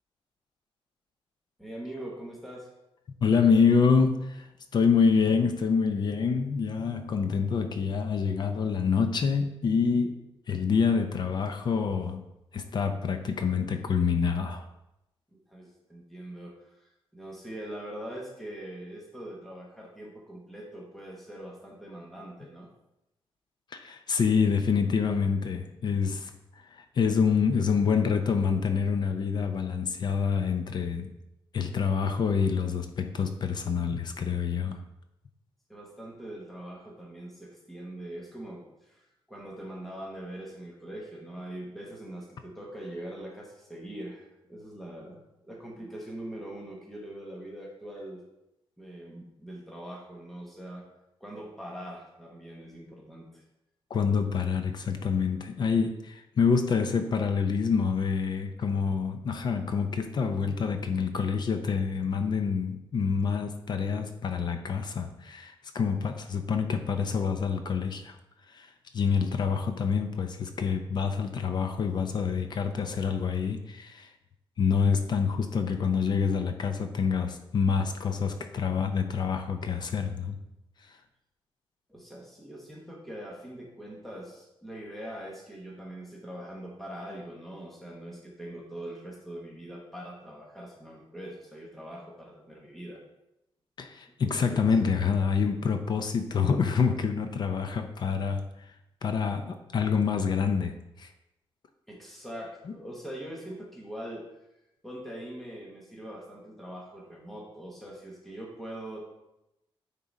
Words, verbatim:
Hey amigo, ¿cómo estás? Hola amigo, estoy muy bien, estoy muy bien, ya contento de que ya ha llegado la noche y el día de trabajo está prácticamente culminado. A veces te entiendo. No, sí, la verdad es que esto de trabajar tiempo completo puede ser bastante demandante, ¿no? Sí, definitivamente es, es un, es un buen reto mantener una vida balanceada entre el trabajo y los aspectos personales, creo yo. Es que bastante del trabajo también se extiende. Es como cuando te mandaban deberes en el colegio, ¿no? Hay veces en las que te toca llegar a la casa y seguir. Esa es la, la complicación número uno que yo le veo a la vida actual eh, del trabajo, ¿no? O sea, cuando parar también es importante. ¿Cuándo parar exactamente? Ahí me gusta ese paralelismo de como, ajá, como que esta vuelta de que en el colegio te manden más tareas para la casa. Es como, pa- se supone que para eso vas al colegio. Y en el trabajo también, pues es que vas al trabajo y vas a dedicarte a hacer algo ahí. No es tan justo que cuando llegues a la casa tengas más cosas que traba- de trabajo que hacer, ¿no? O sea, sí, yo siento que a fin de cuentas la idea es que yo también estoy trabajando para algo, ¿no? O sea, no es que tengo todo el resto de mi vida para trabajar, sino al revés. O sea, yo trabajo para tener mi vida. Exactamente, ajá, hay un propósito, como que uno trabaja para, para algo más grande. Exacto. O sea, yo siento que igual, ponte ahí, me, me sirve bastante el trabajo remoto. O sea, si es que yo puedo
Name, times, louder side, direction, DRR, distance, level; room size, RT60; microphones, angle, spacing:
voice 1, 1.6-2.7 15.3-22.7 35.7-48.2 48.8-50.9 51.2-53.4 81.9-93.0 94.2-94.6 101.9-104.3 104.8-109.0, right 1 dB, ahead, -2 dB, 1.1 m, -42 dB
voice 2, 3.2-10.2 10.5-12.2 12.5-14.6 23.7-26.3 26.6-31.1 31.5-34.8 53.9-68.2 68.5-74.1 74.6-80.4 93.8-98.4 99.0-101.1, left 5 dB, 50° left, 7 dB, 0.5 m, -27 dB
9.4 x 3.8 x 4.1 m, 0.89 s
wide cardioid pair, 175°, 10 cm